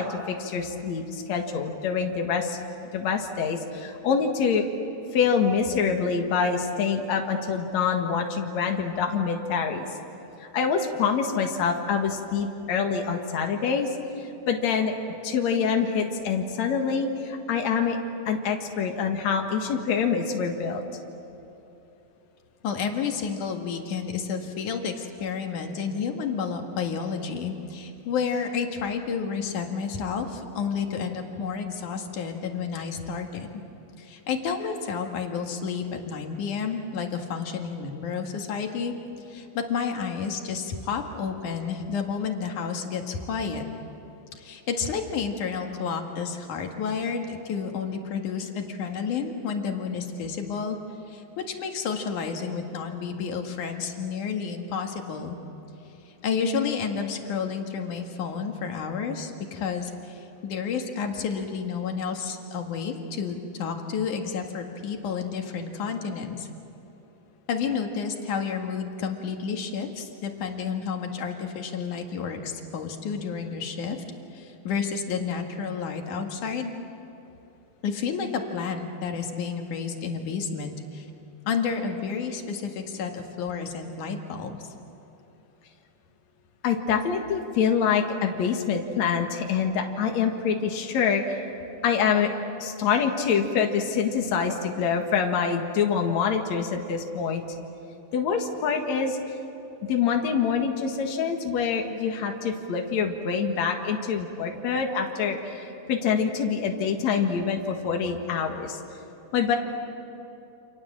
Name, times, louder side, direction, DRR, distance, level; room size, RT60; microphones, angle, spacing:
voice 1, 0.0-2.6 2.9-4.7 5.1-9.9 10.5-13.9 14.5-15.0 15.2-18.0 18.3-20.8 86.6-91.4 91.8-92.3 92.6-97.4 98.1-99.2 99.9-108.8 109.3-109.6, left 6 dB, 65° left, 3 dB, 2.9 m, -25 dB
voice 2, 22.6-33.5 34.0-38.9 39.3-43.6 44.4-50.8 51.1-55.4 56.2-66.5 67.5-74.0 74.3-76.7 77.8-81.1 81.5-84.6, left 6 dB, 80° left, 3 dB, 3.4 m, -30 dB
29.0 x 27.5 x 7.5 m, 2.9 s
omnidirectional pair, 3.5 m